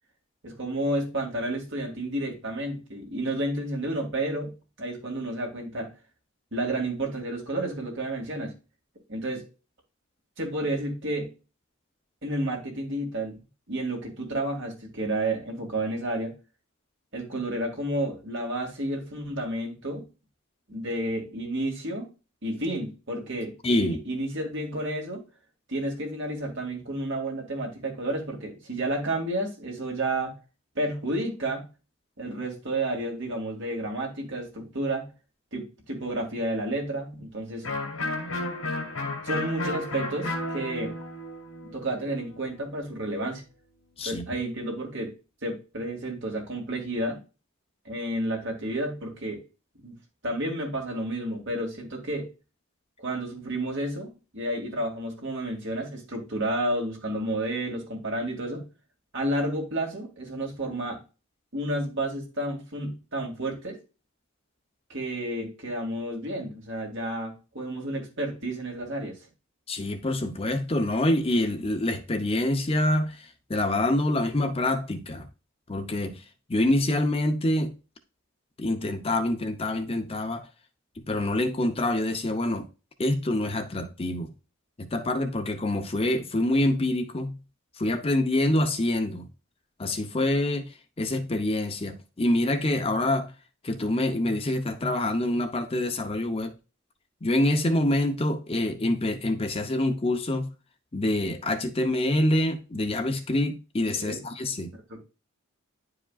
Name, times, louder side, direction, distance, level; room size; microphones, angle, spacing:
voice 1, 0.4-5.9 6.5-8.5 9.1-9.4 10.4-11.3 12.2-13.4 13.7-16.3 17.1-20.1 20.7-22.1 22.4-25.2 25.7-30.3 30.8-31.7 32.2-35.1 35.5-37.7 39.2-40.9 41.7-43.4 44.0-45.1 45.4-47.2 47.9-49.4 49.8-50.0 50.2-52.3 53.0-58.7 59.1-61.0 61.5-63.8 64.9-69.2 103.9-104.2 104.9-105.0, right 1 dB, 60° right, 2.3 m, -31 dB
voice 2, 23.6-24.0 44.0-44.2 69.7-73.1 73.5-75.2 75.7-76.2 76.5-77.7 78.6-80.4 81.1-82.7 83.0-84.3 84.9-87.4 87.8-89.3 89.8-90.7 91.0-93.3 93.6-96.5 97.2-100.5 100.9-104.7, left 1 dB, 25° left, 0.6 m, -26 dB
Electric guitar, 37.6-43.3, left 2 dB, 75° left, 2.3 m, -33 dB
10.0 x 4.9 x 2.3 m
head